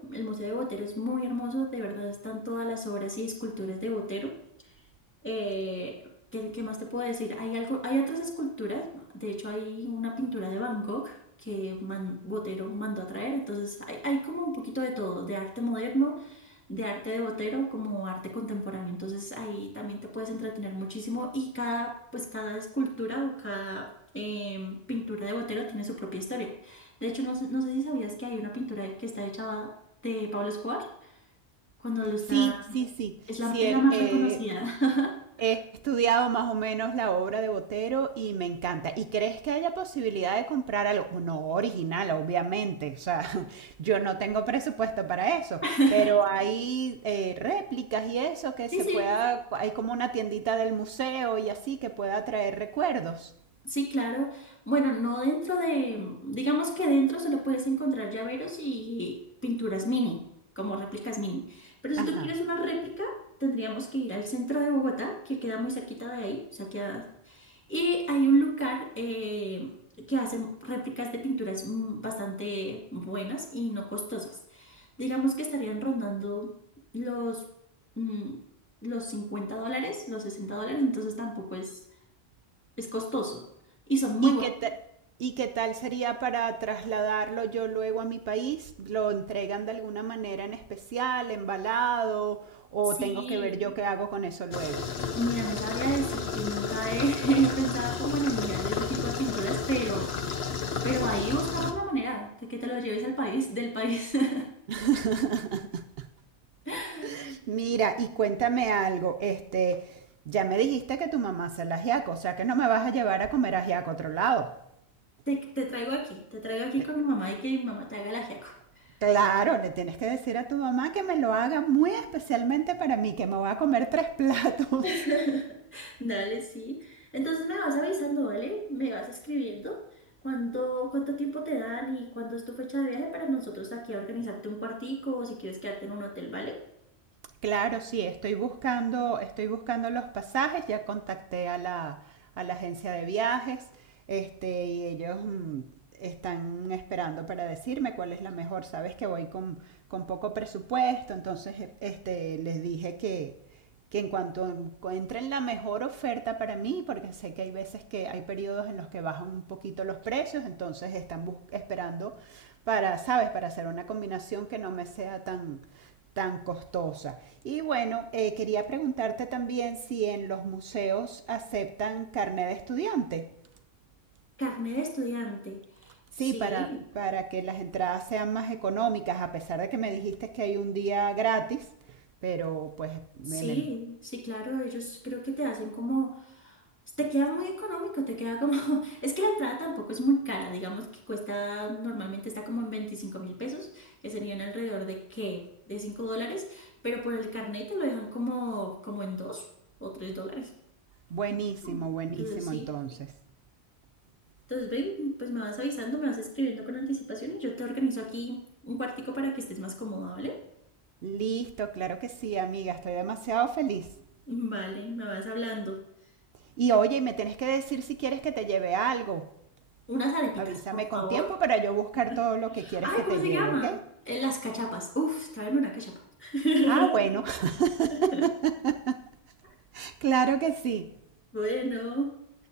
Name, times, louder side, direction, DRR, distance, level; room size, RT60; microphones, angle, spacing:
voice 1, 0.1-4.3 5.2-5.9 6.3-23.9 24.1-29.7 30.0-30.9 31.8-32.8 33.3-35.1 45.6-46.1 48.7-49.0 53.6-60.2 60.6-63.1 63.4-69.7 70.1-76.5 76.9-77.4 78.0-78.4 78.8-81.8 82.8-83.4 83.9-84.4 93.0-93.5 95.1-100.4 100.8-104.5 106.7-107.4 115.3-118.9 124.8-125.5 125.7-129.8 130.2-136.6 174.4-175.6 175.8-176.8 183.3-186.6 187.0-199.4 199.8-200.5 201.6-201.9 202.2-202.7 204.5-210.4 214.3-215.8 219.9-221.3 222.1-222.2 222.6-223.8 224.1-225.9 226.2-226.9 227.9-228.2 231.3-232.1, right 1 dB, 10° left, -3 dB, 2.2 m, -31 dB
voice 2, 32.3-33.1 33.5-34.4 35.4-45.6 45.9-53.3 62.0-62.3 84.2-84.7 85.2-94.8 104.7-106.1 107.0-110.0 110.3-114.5 119.0-124.9 137.4-142.0 142.4-143.6 144.1-145.6 146.0-149.6 149.9-153.3 153.9-165.9 166.2-167.2 167.4-173.3 176.2-181.7 182.2-183.6 201.1-203.1 211.0-213.9 216.6-219.2 220.4-223.8 226.7-229.0 229.7-230.9, right 7 dB, 75° right, 10 dB, 0.8 m, -29 dB
sound 1, 94.5-101.7, left 6 dB, 75° left, 1.1 m, -32 dB
13.5 x 9.1 x 2.7 m, 0.78 s
omnidirectional pair, 1.1 m